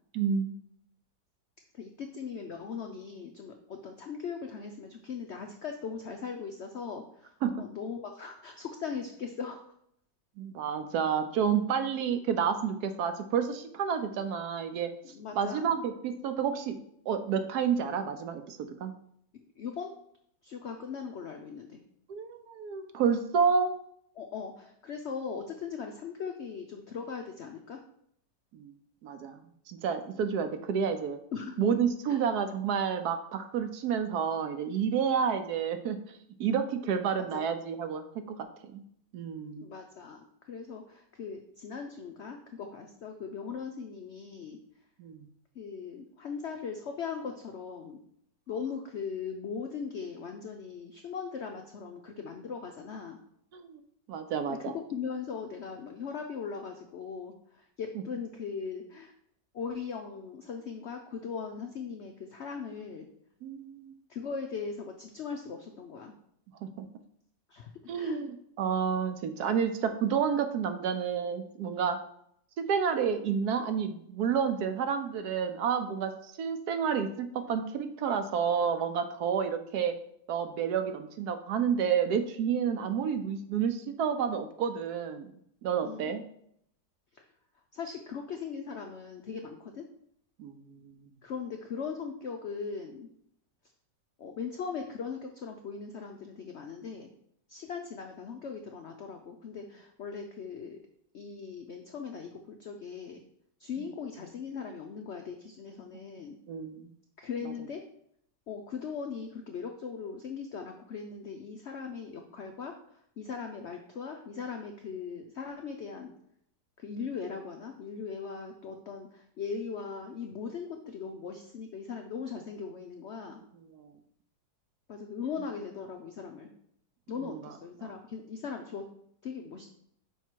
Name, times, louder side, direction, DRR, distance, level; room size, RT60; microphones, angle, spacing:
voice 1, 0.1-0.5 7.4-7.6 10.4-14.9 15.4-16.8 17.1-18.9 22.1-23.7 28.5-28.7 29.0-29.4 29.7-31.2 31.6-36.0 36.4-38.8 39.1-39.7 45.0-45.3 53.5-53.8 54.1-54.7 63.4-63.9 66.6-66.9 67.9-72.0 72.6-76.1 76.4-79.9 80.3-85.3 85.6-86.2 90.4-91.1 106.5-106.9 107.4-107.5 123.7-124.0 127.2-127.5, right 7 dB, 70° right, 8 dB, 1.0 m, -30 dB
voice 2, 1.7-9.6 15.1-15.8 19.6-19.9 20.4-21.8 24.2-27.8 31.3-31.5 32.1-32.2 37.3-37.4 39.6-44.6 45.5-48.0 48.5-53.2 54.5-59.1 59.5-63.1 64.1-66.1 67.5-68.2 85.8-86.1 87.1-87.2 87.7-89.8 91.2-93.1 94.2-97.1 97.5-100.8 101.1-103.2 103.6-106.4 107.2-107.8 108.5-116.1 116.8-123.4 124.9-126.5 127.1-128.8 129.2-129.7, left 6 dB, 85° left, 4 dB, 0.6 m, -39 dB
5.7 x 4.7 x 4.5 m, 0.70 s
omnidirectional pair, 1.9 m